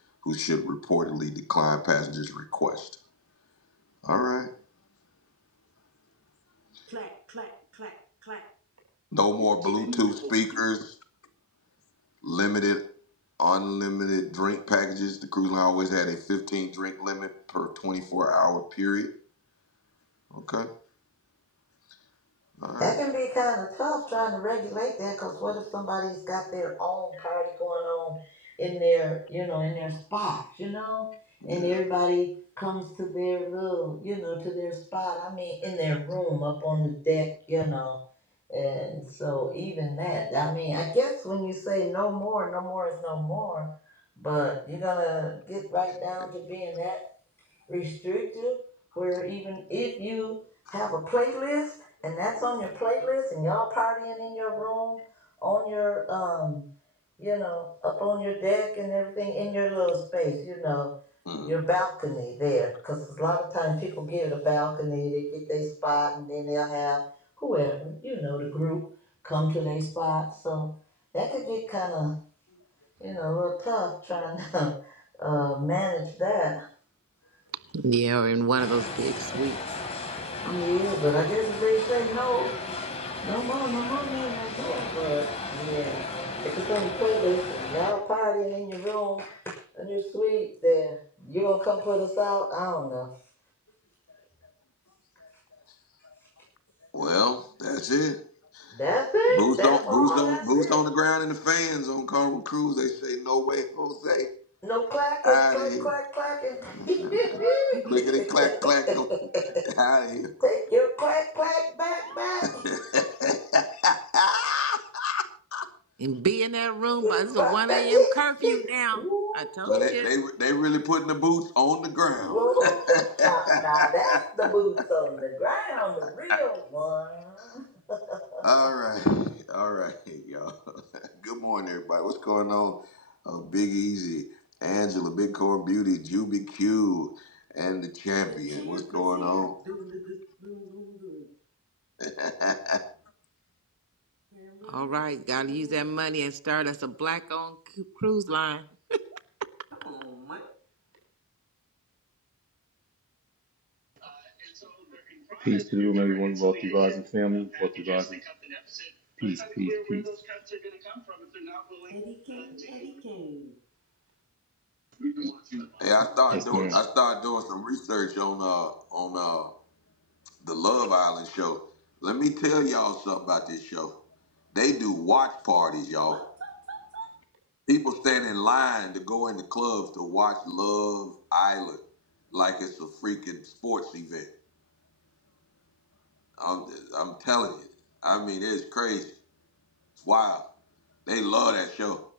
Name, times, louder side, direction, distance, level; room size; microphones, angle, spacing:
voice 1, 0.2-2.9 4.0-4.5 9.1-10.9 12.2-12.8 13.4-19.1 20.3-20.7 22.6-22.9 31.4-31.8 61.3-61.6 96.9-98.2 98.5-98.8 99.3-104.3 105.2-105.9 106.7-107.4 107.8-109.1 109.6-110.3 112.4-115.7 119.7-124.5 126.0-126.4 128.4-130.5 131.2-132.7 133.3-134.2 134.6-137.2 137.5-139.5 142.0-142.8 165.8-169.5 170.4-171.6 172.0-173.9 174.5-176.2 177.7-181.8 182.3-184.3 186.4-187.7 188.0-189.1 190.1-190.4 191.1-192.0, left 3 dB, 75° left, 2.5 m, -26 dB
voice 2, 6.9-7.9 8.2-8.4 9.4-9.7 107.7-109.7 112.0-113.1 122.2-124.3 138.3-141.3 144.3-145.0 145.3-145.8 149.7-150.5 161.9-163.6 176.0-177.1, right 1 dB, 70° right, 7.8 m, -41 dB
voice 3, 9.9-10.3 154.4-154.5 155.3-158.9 159.2-161.9 165.0-166.8, right 2 dB, 35° right, 1.1 m, -30 dB
voice 4, 22.8-31.1 31.4-38.0 38.5-43.7 44.2-47.0 47.7-48.6 49.0-50.4 50.7-55.0 55.4-56.6 57.2-60.9 61.4-67.0 67.4-68.8 69.2-70.7 71.1-72.2 73.0-76.7 80.4-82.6 83.2-86.1 86.4-93.1 98.7-100.8 104.6-107.8 108.4-108.5 109.3-109.6 110.4-112.6 117.0-118.1 118.4-118.6 118.9-119.9 122.3-122.8 123.2-127.6 127.9-128.4, equal, 10° left, 5.9 m, -28 dB
voice 5, 77.7-79.6 116.0-119.0 119.3-120.1 144.7-149.0, right 5 dB, 90° right, 1.2 m, -27 dB
sound 1, 78.6-87.9, left 3 dB, 25° left, 3.3 m, -34 dB
26.5 x 12.5 x 3.0 m
head